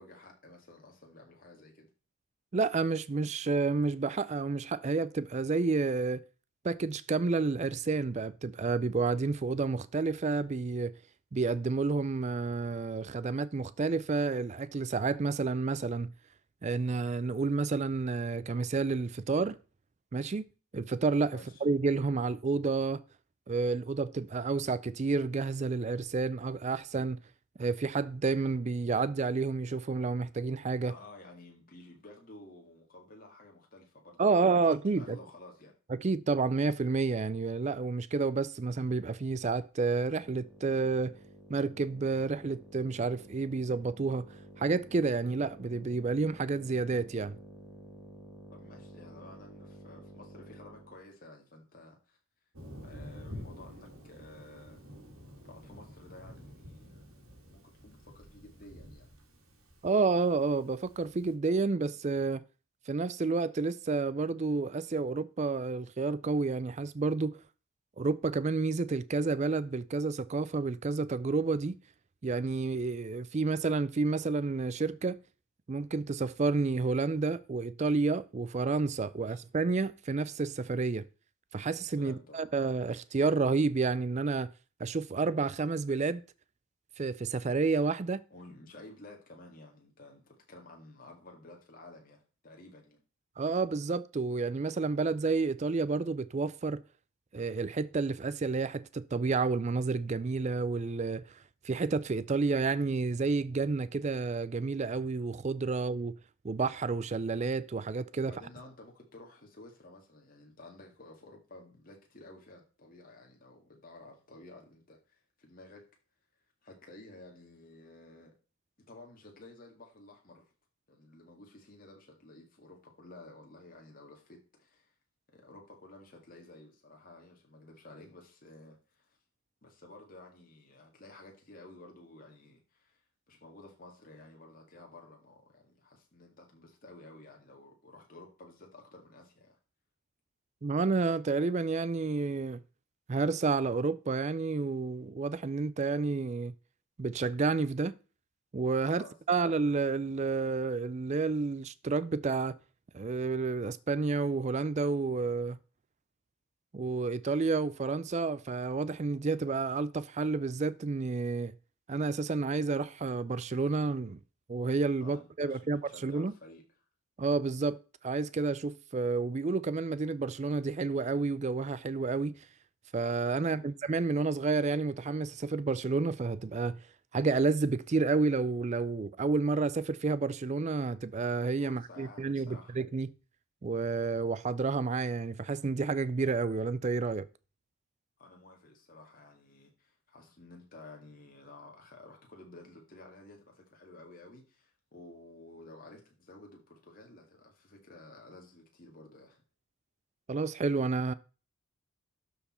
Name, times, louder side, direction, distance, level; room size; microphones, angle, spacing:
voice 1, 0.0-1.9 21.3-21.6 30.9-35.7 48.5-52.2 52.8-54.8 55.4-57.2 57.5-59.1 79.2-79.4 82.0-82.5 88.3-93.0 105.7-105.8 108.1-115.9 116.6-118.3 118.9-120.5 120.9-124.9 125.3-129.2 129.6-133.0 133.3-139.6 148.8-149.5 165.0-166.6 173.4-173.7 181.6-182.8 188.2-199.4, left 2 dB, 40° left, 1.9 m, -53 dB
voice 2, 2.5-6.2 6.6-10.9 11.3-16.1 16.6-19.6 20.1-20.5 20.7-23.0 23.5-27.2 27.6-30.9 34.2-35.2 35.9-41.1 41.5-47.4 59.8-62.4 62.9-67.4 68.0-71.8 72.2-75.2 75.7-81.1 81.5-84.5 84.8-86.2 87.0-88.2 93.4-96.8 97.3-101.2 101.6-106.1 106.4-108.3 140.6-142.6 143.1-146.5 147.0-147.9 148.5-152.6 152.9-155.6 156.7-161.6 161.9-164.2 164.5-166.3 167.2-172.4 172.9-176.8 177.1-183.1 183.6-187.3 200.3-201.1, right 4 dB, 30° right, 0.3 m, -30 dB
sound 1, 40.0-51.0, right 1 dB, 5° right, 2.3 m, -52 dB
Thunder, 52.5-61.3, equal, 70° right, 2.1 m, -49 dB
12.0 x 4.7 x 4.3 m
head